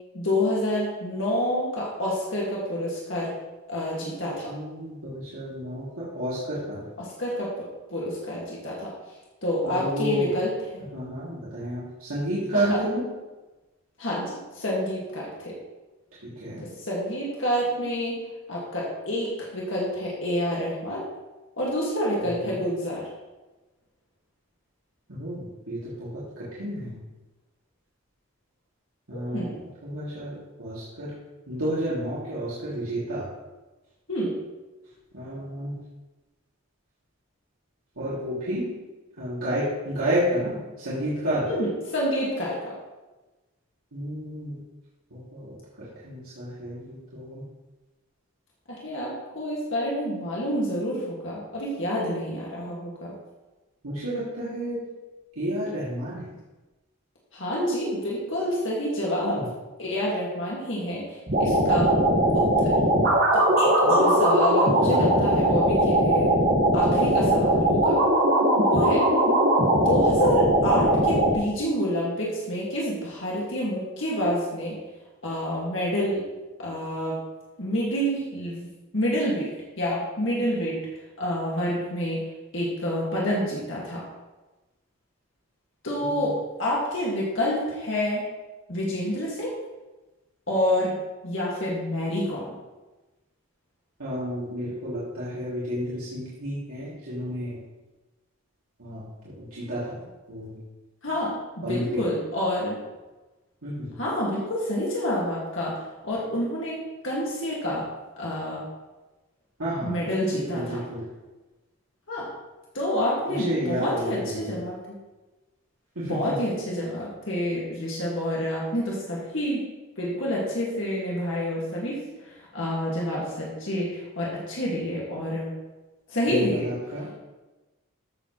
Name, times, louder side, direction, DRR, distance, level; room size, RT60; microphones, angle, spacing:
voice 1, 0.1-3.3 3.7-4.5 7.0-8.9 9.4-10.8 12.5-12.8 14.0-15.5 16.6-18.2 18.5-21.0 21.6-23.1 29.1-29.6 34.1-34.4 41.5-42.7 48.7-53.1 57.3-59.4 59.8-61.9 62.3-62.8 63.3-66.3 66.7-68.1 68.7-69.1 69.8-74.8 75.2-76.2 76.6-77.2 77.6-78.7 78.9-79.5 79.8-80.8 81.2-82.3 82.5-84.0 85.8-88.2 88.7-89.5 90.5-91.0 91.2-92.5 101.0-102.8 104.0-106.8 107.0-107.9 108.2-108.6 109.8-110.8 112.1-112.3 112.7-115.0 116.1-119.6 120.0-125.5 126.1-126.7, equal, 60° left, -5 dB, 2.0 m, -28 dB
voice 2, 4.5-6.8 9.6-10.3 10.9-13.0 16.2-16.6 22.4-22.6 25.1-26.9 29.1-29.6 29.8-31.1 31.5-33.3 35.1-35.7 38.0-38.7 39.2-41.5 43.9-44.6 45.1-47.4 53.8-54.8 55.4-56.2 59.2-59.4 62.0-62.4 63.9-64.1 64.9-65.2 86.0-86.3 94.0-97.6 98.8-100.0 100.3-100.6 101.6-102.0 103.6-103.9 109.6-109.9 110.3-111.0 113.4-114.6 116.0-116.2 126.3-127.1, equal, 90° right, -9 dB, 2.7 m, -31 dB
sound 1, 61.3-71.3, right 1 dB, 50° right, 1.7 m, -20 dB
13.5 x 7.3 x 3.1 m, 1.1 s
head